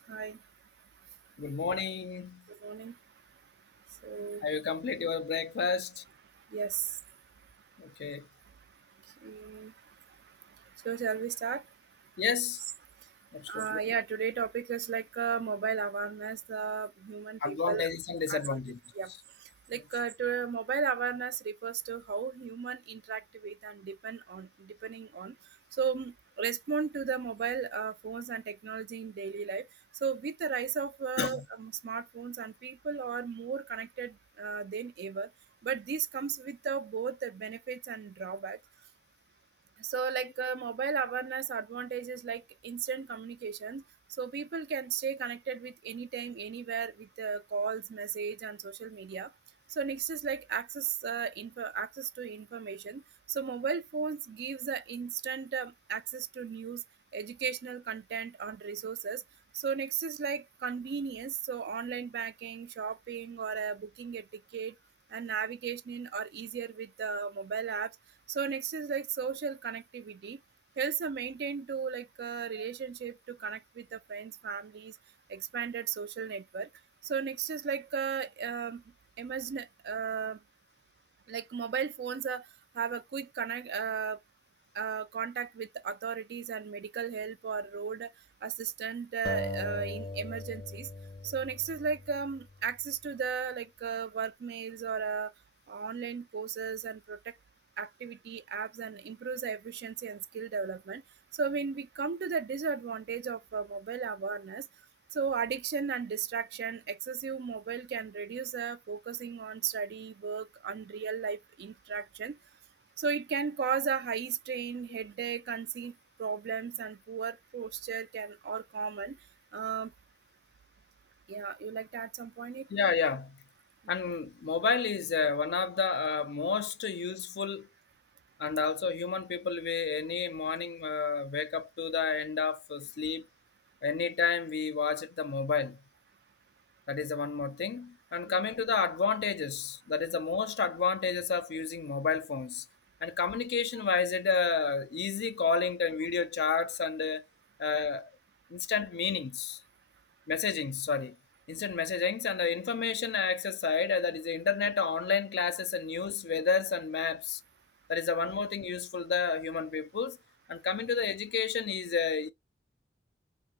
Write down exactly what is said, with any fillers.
Hi, Good morning. good morning. So, Have you complete your breakfast? yes. Okay. Okay. So, shall we start? Yes, Uh, absolutely. yeah, today topic is like uh, mobile awareness, the human people. Advantages and As a, yeah, disadvantages. like uh, to mobile awareness refers to how human interact with and depend on depending on. So mm, respond to the mobile uh, phones and technology in daily life. So with the rise of uh, um, smartphones and people are more connected uh, than ever. But this comes with uh, both the benefits and drawbacks. So like uh, mobile awareness advantages like instant communications, so people can stay connected with anytime anywhere with uh, calls, message and social media. So next is like access uh, info access to information, so mobile phones gives uh, instant um, access to news, educational content and resources. So next is like convenience, so online banking, shopping or uh, booking a ticket and navigation are easier with the mobile apps. So next is like social connectivity, helps a maintain to like a relationship to connect with the friends, families, expanded social network. So next is like uh, um, imagine uh, like mobile phones uh, have a quick connect uh, uh, contact with authorities and medical help or road assistant uh, uh, in emergencies. So next is like um, access to the like uh, work mails or uh, online courses and protect activity apps and improves the efficiency and skill development. So when we come to the disadvantage of uh, mobile awareness, so addiction and distraction, excessive mobile can reduce uh, focusing on study, work, and real life interaction. So it can cause a high strain, headache, and sleep problems, and poor posture can are common. Um, yeah, you like to add some point? It? Yeah, yeah. And mobile is uh, one of the uh, most useful and also human people we any morning uh, wake up to the end of uh, sleep anytime we watch it the mobile. That is the one more thing. And coming to the advantages, that is the most advantages of using mobile phones. And communication wise, it uh, easy calling and video chats and uh, uh, instant meanings, messaging. Sorry, instant messagings and the information access side. Uh, that is the internet, online classes and news, weathers and maps. That is the one more thing useful the human peoples. And coming to the education is uh,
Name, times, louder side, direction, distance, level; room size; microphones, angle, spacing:
voice 1, 1.4-2.4 4.4-6.0 7.8-8.3 12.2-12.6 13.3-13.8 17.4-18.8 31.2-31.4 122.7-123.4 123.9-127.7 128.4-133.2 133.8-135.8 136.9-142.6 143.0-147.2 147.6-148.1 148.5-149.6 150.3-151.2 151.5-157.4 157.9-160.2 160.5-162.3, left 5 dB, 70° left, 0.4 m, -30 dB
voice 2, 2.5-2.9 4.0-4.5 6.5-7.0 9.2-9.7 10.8-11.7 13.5-17.9 18.3-18.6 18.9-19.1 19.7-25.3 25.7-29.6 30.0-35.3 35.6-38.6 39.8-43.8 44.2-49.3 49.8-53.0 53.3-56.8 57.1-59.2 59.5-64.2 64.5-64.7 65.1-67.9 68.3-70.4 70.8-74.9 75.3-76.7 77.0-78.8 79.2-80.4 81.3-82.4 82.7-84.2 84.7-88.1 88.4-90.9 91.2-95.3 95.7-97.2 97.8-101.0 101.4-104.7 105.1-112.4 113.0-115.9 116.2-119.2 119.5-119.9 121.3-122.7 138.3-138.4, right 6 dB, 65° right, 0.3 m, -35 dB
sound 1, 89.2-92.5, left 2 dB, 25° left, 0.6 m, -39 dB
2.8 x 2.0 x 2.9 m
head